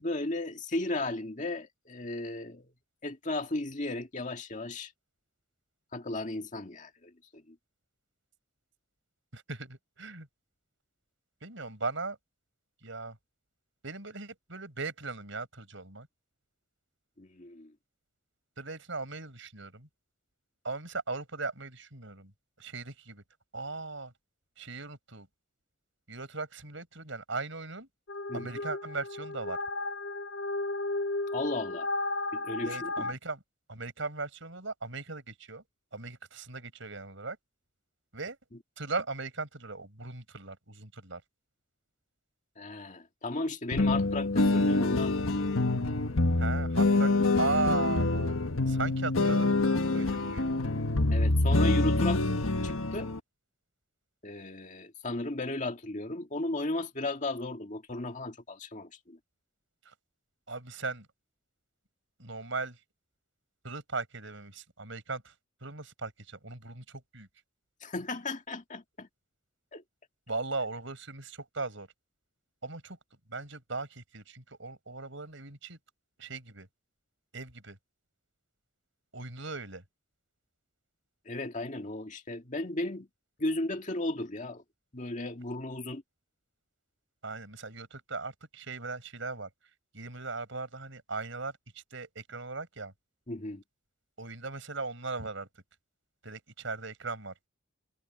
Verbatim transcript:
böyle seyir halinde e, etrafı izleyerek yavaş yavaş takılan insan yani öyle söyleyeyim. Bilmiyorum bana ya benim böyle hep böyle B planım ya tırcı olmak. Hmm. Tır eğitimi almayı da düşünüyorum. Ama mesela Avrupa'da yapmayı düşünmüyorum. Şeydeki gibi. Aa, şeyi unuttuk. Euro Truck Simulator'ın yani aynı oyunun Amerikan versiyonu da var. Allah Allah. Öyle bir şey Evet, değil mi? Amerikan Amerikan versiyonu da Amerika'da geçiyor. Amerika kıtasında geçiyor genel olarak. Ve tırlar Amerikan tırları. O burun tırlar, uzun tırlar. He, tamam işte benim hard traktörüm ondan. He, hatta aa, sanki hatırladım. Öyle bir oyun. Evet, sonra Euro Truck çıktı. Ee, sanırım ben öyle hatırlıyorum. Onun oynaması biraz daha zordu. Motoruna falan çok alışamamıştım ben. Abi sen normal tırı park edememişsin. Amerikan tırı nasıl park edeceksin? Onun burnu çok büyük. Vallahi o arabaları sürmesi çok daha zor. Ama çok bence daha keyiflidir. Çünkü o, o arabaların evin içi şey gibi. Ev gibi. Oyunda da öyle. Evet aynen o işte. Ben benim gözümde tır odur ya. Böyle burnu uzun. Aynen mesela YouTube'da artık şey veren şeyler var. Yeni model arabalarda hani aynalar içte ekran olarak ya. Hı hı. Oyunda mesela onlar var artık. Direkt içeride ekran var.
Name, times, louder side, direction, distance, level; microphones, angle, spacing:
voice 1, 0.0-2.7 3.0-4.9 5.9-7.6 17.2-17.7 28.3-28.5 31.3-31.9 32.3-33.1 42.6-45.2 51.1-52.3 52.6-53.1 54.2-59.2 67.8-69.1 69.7-69.8 81.3-83.1 83.4-84.6 84.9-86.0 93.3-93.6, left 2 dB, 40° left, 1.9 m, -35 dB
voice 2, 9.3-10.3 11.4-12.2 12.8-13.2 13.8-16.1 18.6-19.9 20.6-22.3 22.6-23.2 23.5-24.1 24.6-25.3 26.1-27.9 28.3-29.6 32.7-33.4 33.7-35.6 35.9-37.4 38.1-38.4 38.8-41.2 46.4-47.1 47.4-48.4 48.7-49.6 49.9-50.6 60.5-61.1 62.2-62.8 63.6-65.3 65.6-67.3 70.3-71.9 72.6-73.0 73.3-75.8 76.2-76.7 77.3-77.8 79.1-79.8 87.2-89.5 89.9-91.5 91.9-92.9 94.2-95.5 96.2-97.3, right 3 dB, 65° right, 6.1 m, -38 dB
sound 1, 28.1-33.1, left 2 dB, 55° left, 0.7 m, -34 dB
sound 2, 43.7-53.2, left 2 dB, 85° left, 1.4 m, -26 dB
head